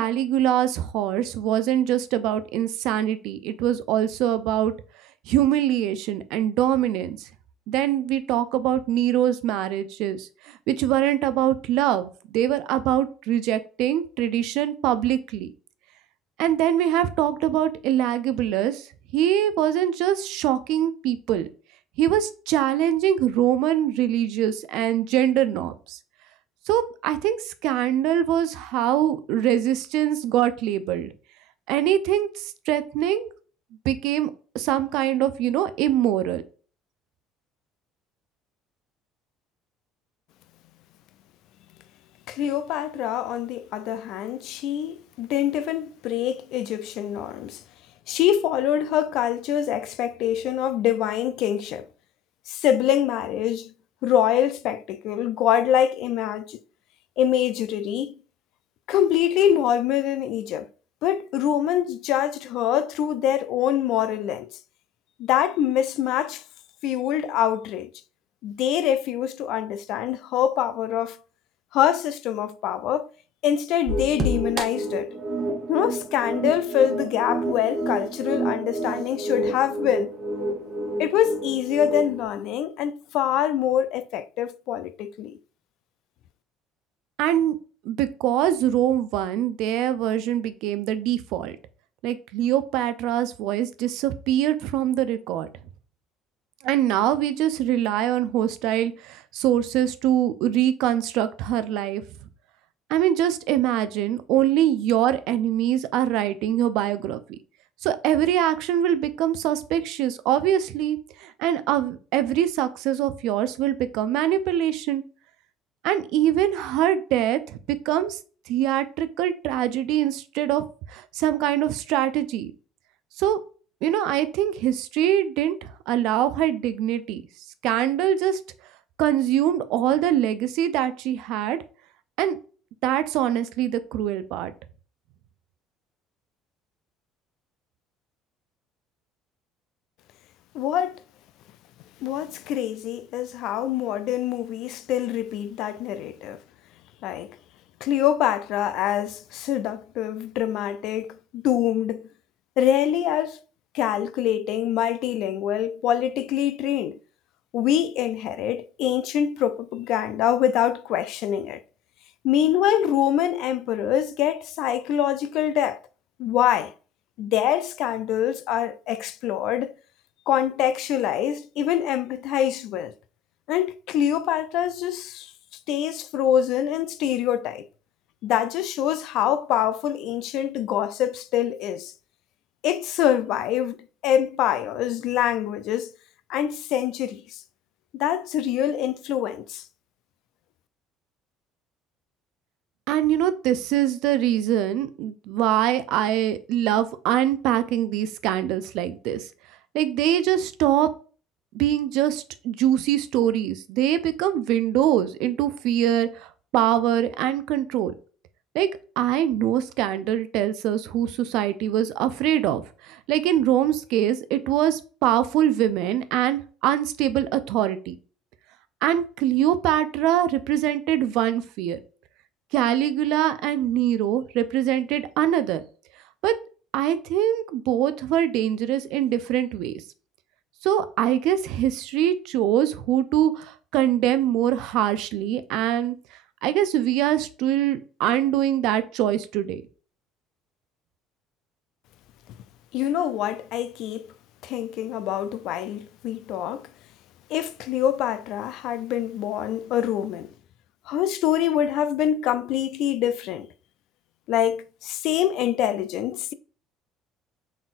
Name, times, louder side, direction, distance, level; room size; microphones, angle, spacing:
voice 1, 0.0-4.8 5.3-7.3 7.7-15.5 16.4-18.9 19.1-21.5 22.0-26.0 26.7-31.1 31.7-33.3 33.9-36.4 87.2-87.6 87.8-91.6 92.0-95.5 96.6-102.0 102.9-107.4 107.8-115.0 115.8-118.2 118.5-122.5 123.2-123.4 123.8-127.2 127.6-128.4 129.0-131.6 132.2-132.4 132.8-134.5 192.9-199.3 199.7-200.9 201.5-207.9 208.5-208.7 209.0-218.0 218.8-221.8 222.5-225.6 226.2-226.3 226.7-229.7 230.6-235.9 236.4-239.6, right 11 dB, 75° right, 0.4 m, -23 dB
voice 2, 42.3-47.6 48.1-51.9 52.5-53.7 54.0-56.6 57.2-58.2 58.9-60.7 61.0-64.5 65.2-66.4 66.8-67.9 68.4-71.2 71.7-73.1 73.4-75.1 75.7-80.1 81.0-85.4 140.5-141.0 142.0-146.4 147.0-147.3 147.8-152.1 152.6-153.4 153.7-157.0 157.5-161.6 162.2-165.8 166.2-166.7 167.2-169.7 170.3-172.9 173.5-175.3 175.7-177.7 178.2-181.9 182.6-183.8 184.0-185.9 186.3-187.4 187.9-189.6 242.7-244.1 244.4-246.7 247.3-250.3 250.9-253.5 254.3-256.3, left 10 dB, 65° left, 0.3 m, -24 dB
sound 1, 73.9-82.3, right 1 dB, 35° right, 0.7 m, -29 dB
4.0 x 3.8 x 2.4 m
cardioid pair, 135°, 0 cm